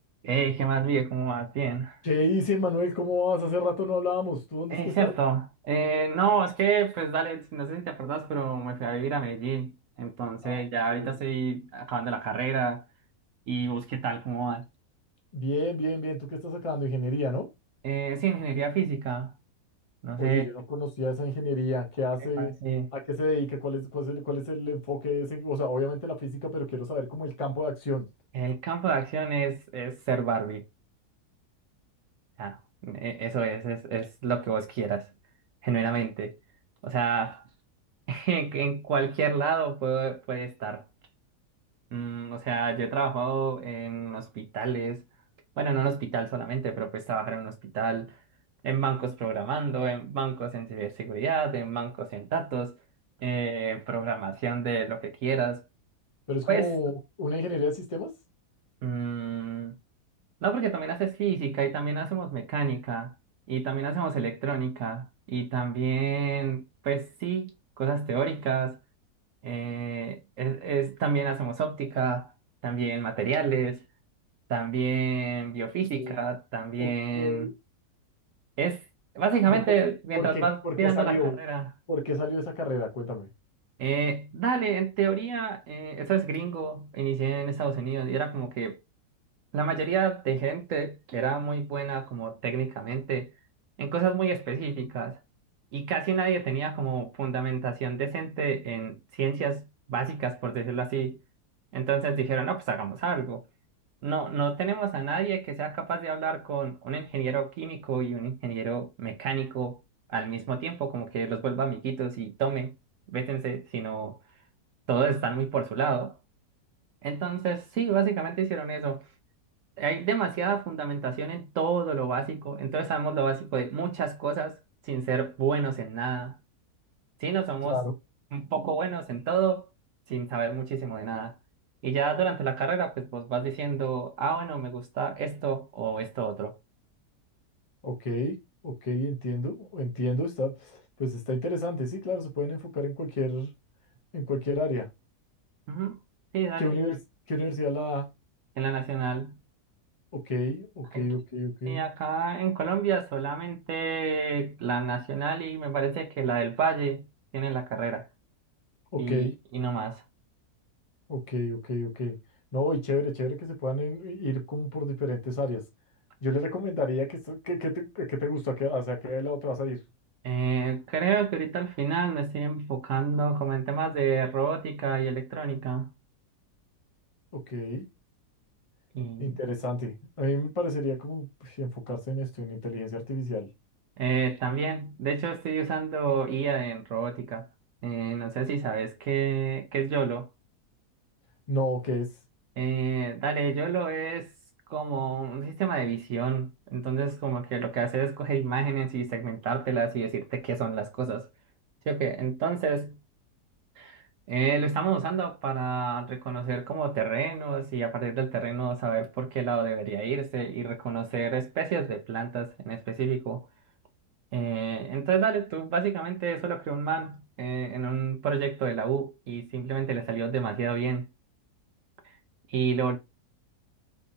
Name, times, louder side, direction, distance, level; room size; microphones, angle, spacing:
voice 1, 0.2-2.0 4.7-9.7 10.0-12.8 13.5-14.6 17.8-19.3 20.0-20.4 22.4-22.9 28.3-30.6 32.4-35.1 35.6-36.4 36.8-37.4 38.1-40.8 41.9-45.0 45.6-48.2 48.6-52.7 53.2-55.6 56.5-56.7 58.8-59.7 60.4-63.1 63.5-67.5 67.8-68.8 69.4-72.3 72.6-73.8 74.5-77.5 78.6-78.8 79.1-81.7 83.8-88.8 89.5-93.3 93.8-95.2 95.7-99.6 99.9-101.2 101.7-103.4 104.0-109.8 110.1-112.7 113.1-114.2 114.9-116.1 117.0-119.0 119.8-124.6 124.8-126.3 127.2-127.8 128.3-129.7 130.1-131.3 131.8-136.5 145.7-146.0 146.3-146.7 148.6-149.4 150.9-151.1 151.7-157.0 157.3-158.1 159.0-159.3 159.5-160.0 170.2-175.9 178.9-179.4 184.0-187.5 187.8-190.3 192.6-194.3 194.7-201.3 201.9-203.0 203.8-204.0 204.3-213.4 214.3-221.1 222.5-223.0, right 6 dB, 70° right, 0.7 m, -29 dB
voice 2, 2.0-5.1 10.4-10.6 10.9-11.1 15.3-17.5 20.2-22.5 22.9-28.1 56.3-56.9 57.2-58.1 76.0-76.2 76.8-77.5 79.5-79.8 80.1-81.4 81.9-83.3 127.6-127.9 137.8-138.4 138.6-143.5 144.1-144.9 146.6-147.0 147.3-148.1 150.1-151.8 158.9-159.3 161.1-162.2 162.5-165.6 166.2-169.8 177.3-177.8 179.2-183.5 191.5-192.1, left 1 dB, 60° left, 0.3 m, -30 dB
4.2 x 2.7 x 2.6 m
omnidirectional pair, 1.8 m